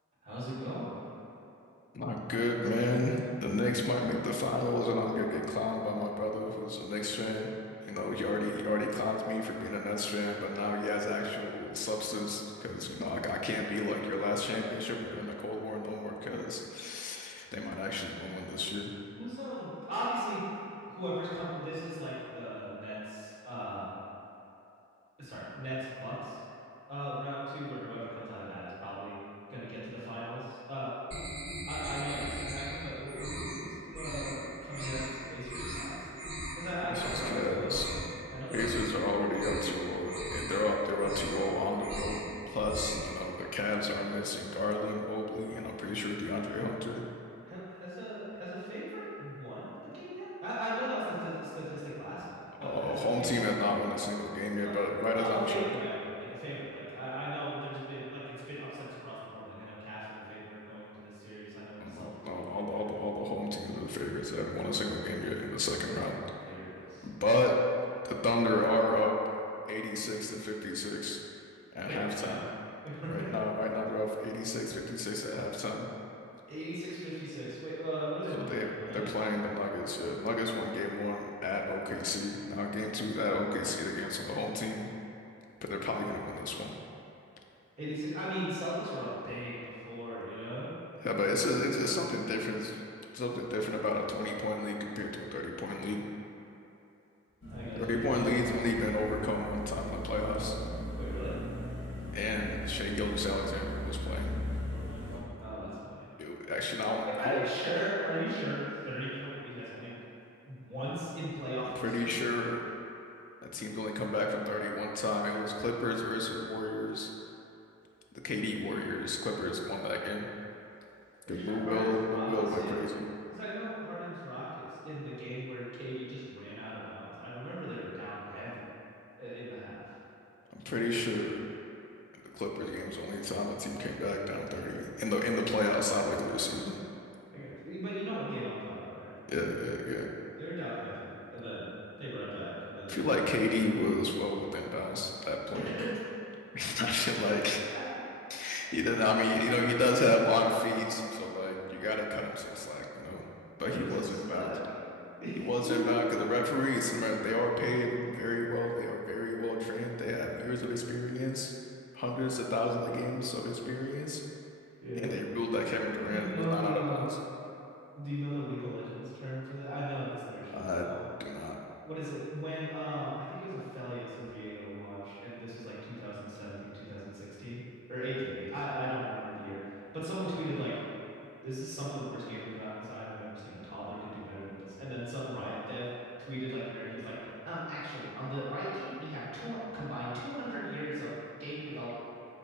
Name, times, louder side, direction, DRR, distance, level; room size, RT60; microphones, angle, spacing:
voice 1, 0.2-0.9 19.2-20.4 20.9-23.9 25.2-26.4 26.9-29.1 29.5-31.1 31.7-37.9 38.3-39.1 40.4-40.7 47.5-53.4 54.6-54.7 55.1-62.8 66.1-67.1 71.9-72.4 72.8-73.1 76.5-79.1 87.8-90.8 97.5-98.4 101.0-101.3 105.4-106.1 107.0-109.9 110.5-112.2 121.3-122.3 122.6-122.8 123.3-128.7 129.2-129.9 137.3-139.1 140.4-141.7 142.0-143.0 145.5-145.9 153.6-154.6 155.2-155.9 164.8-165.2 166.0-167.2 167.9-171.1 171.8-177.6 177.9-180.8 181.4-192.0, equal, 35° right, -9 dB, 1.2 m, -38 dB
voice 2, 1.9-7.5 7.8-18.9 36.9-37.9 38.5-47.0 52.6-55.7 61.8-66.2 67.0-67.6 68.0-69.1 69.7-71.2 71.7-72.5 73.1-75.9 78.3-84.9 85.6-86.7 91.0-92.8 93.1-96.0 97.8-100.5 102.1-104.3 106.2-107.4 111.6-112.6 113.4-117.1 118.2-120.3 121.3-123.1 130.5-131.4 132.3-136.8 139.3-140.1 142.9-145.7 146.5-147.6 148.3-153.2 153.6-154.5 155.4-161.5 161.9-164.2 165.0-167.1 170.5-170.8 171.2-171.6, left 2 dB, 45° left, 2 dB, 0.3 m, -32 dB
sound 1, 31.1-32.8 33.1-33.6 33.9-34.3 34.7-35.1 35.4-35.8 36.2-36.6 36.9-37.3 37.7-38.1 38.4-39.0 39.3-39.7 40.1-40.6 40.9-41.5 41.8-42.2 42.5-43.1, right 1 dB, 65° right, 1.1 m, -39 dB
sound 2, 97.4-105.2, equal, 65° left, 0.9 m, -38 dB
sound 3, 150.7-157.6, left 1 dB, 10° left, 0.9 m, -56 dB
4.4 x 2.2 x 4.0 m, 2.9 s
head